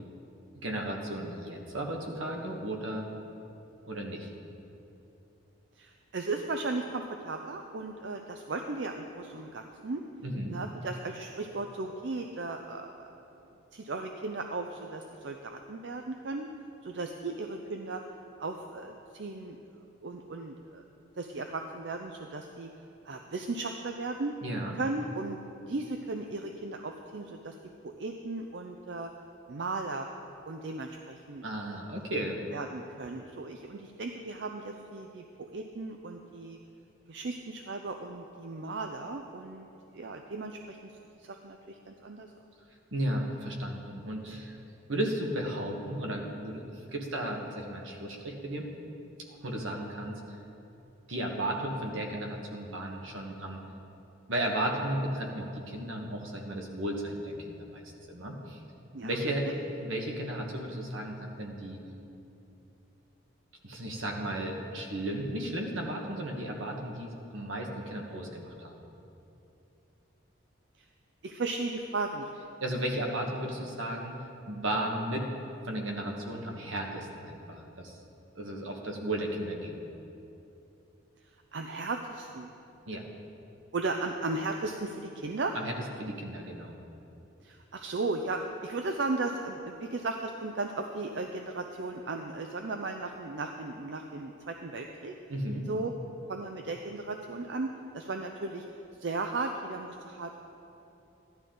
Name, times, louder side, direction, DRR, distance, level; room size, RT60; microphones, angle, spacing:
voice 1, 0.5-3.1 3.9-4.3 10.2-10.6 24.4-24.8 31.4-32.4 42.9-44.5 44.9-46.6 46.9-48.7 49.4-50.4 51.1-53.6 54.3-57.8 58.1-58.6 59.0-59.5 59.8-61.8 63.6-68.8 72.6-74.2 74.5-75.2 75.6-78.0 78.3-79.8 82.8-83.0 85.5-85.7 86.0-86.8 95.3-95.7, right 1 dB, 75° right, 1 dB, 1.5 m, -34 dB
voice 2, 5.8-10.0 10.5-13.2 13.7-16.5 16.8-18.0 18.4-19.6 20.0-20.8 21.2-22.7 23.0-24.3 24.7-25.4 25.7-27.5 27.8-29.1 29.5-30.1 30.5-31.4 32.5-36.6 37.1-39.7 39.9-40.8 41.2-42.3 58.9-59.1 59.5-59.6 70.8-70.9 71.2-72.3 81.5-82.5 83.7-85.5 87.4-95.1 95.7-95.9 96.3-98.7 99.0-100.4, right 3 dB, 60° right, 4 dB, 0.5 m, -36 dB
14.5 x 11.0 x 3.9 m, 2.8 s
head